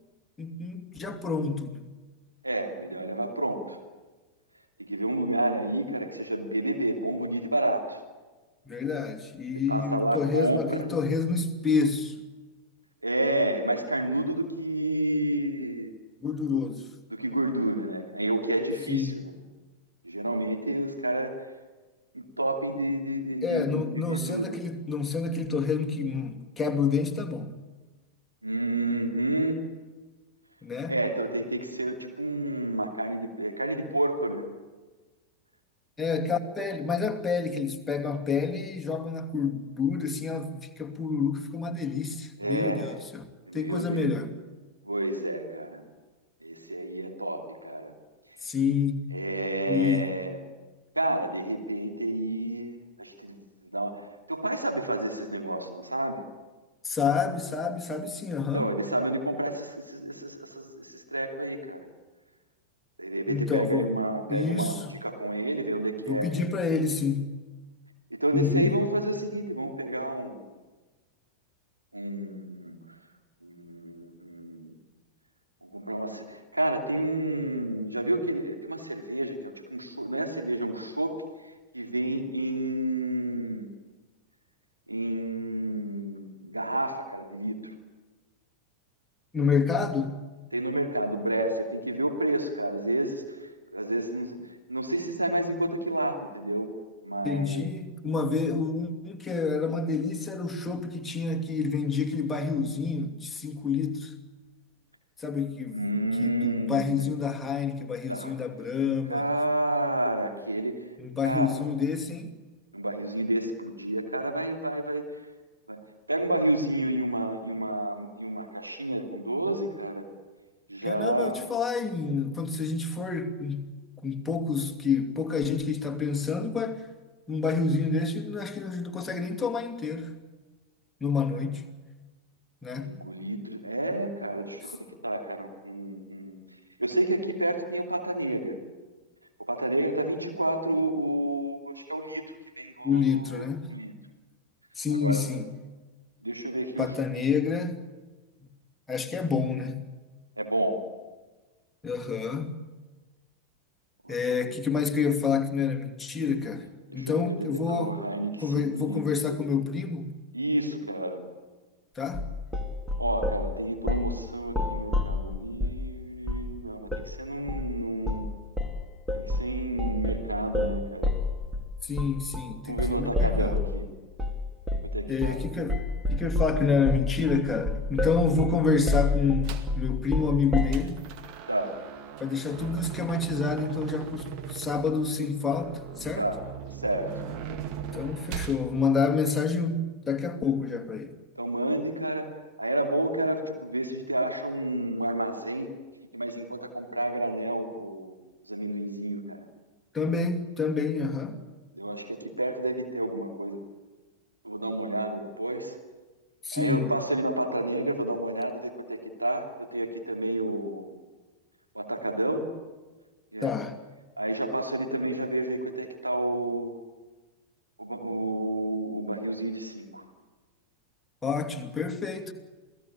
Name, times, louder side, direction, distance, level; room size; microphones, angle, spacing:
voice 1, 0.4-1.9 8.7-12.1 16.2-16.9 18.9-19.2 23.4-27.6 30.6-31.0 36.0-43.3 43.5-44.3 48.4-49.1 49.7-50.1 56.8-58.7 63.3-63.9 64.3-65.0 66.1-67.4 68.3-68.8 89.3-90.2 97.2-104.1 105.2-105.9 106.2-109.3 111.0-112.3 120.8-123.7 124.0-126.8 127.3-130.1 131.0-131.7 132.6-133.0 142.8-143.7 144.8-145.5 146.8-147.8 148.4-148.5 148.9-149.9 151.8-152.6 154.1-158.0 158.4-160.2 162.0-162.3 171.8-173.6 175.1-175.8 176.1-181.0 182.2-186.3 187.9-191.1 199.9-201.4 206.4-206.9 213.4-213.7 221.2-222.3, left 5 dB, 15° left, 2.6 m, -28 dB
voice 2, 2.4-3.8 4.8-8.0 9.7-10.9 13.0-15.9 17.1-19.3 20.0-21.4 22.1-24.6 28.4-29.6 30.9-34.5 42.4-42.9 43.5-44.1 44.8-45.8 46.4-47.9 49.1-50.4 50.9-52.7 53.0-54.0 54.3-56.2 58.5-61.9 63.0-66.3 68.1-70.5 71.9-72.8 73.4-74.8 75.6-81.2 81.7-83.7 84.9-87.7 90.5-94.4 94.7-96.7 97.0-97.7 105.7-107.0 108.1-108.3 109.1-110.8 111.2-111.5 112.7-115.0 115.7-115.8 116.1-120.0 120.7-121.4 132.8-136.4 136.8-138.6 139.4-143.4 143.7-143.9 144.9-145.2 146.2-146.9 150.4-150.8 154.0-154.5 156.9-159.6 160.3-161.2 163.0-168.3 169.1-171.1 172.6-173.9 174.8-175.4 181.5-181.7 186.2-186.4 186.7-187.1 187.5-187.6 191.4-192.3 192.6-195.7 196.1-198.1 198.5-199.4 201.7-203.6 204.4-205.7 206.5-210.9 211.7-212.5 213.3-213.5 214.2-216.8 217.8-220.0, right 1 dB, 85° right, 2.9 m, -30 dB
sound 1, 162.1-163.5 163.9-164.1 164.5-165.8 166.3-166.5 166.9-167.1 167.5-167.7 168.1-168.3 168.6-173.8 174.2-174.4 174.7-174.9 175.2-175.4 175.7-180.8, left 2 dB, 5° right, 3.1 m, -28 dB
sound 2, 179.4-179.8 180.3-188.6, right 8 dB, 40° right, 2.1 m, -39 dB
28.0 x 18.0 x 8.8 m
figure-of-eight pair, 90°, 0 cm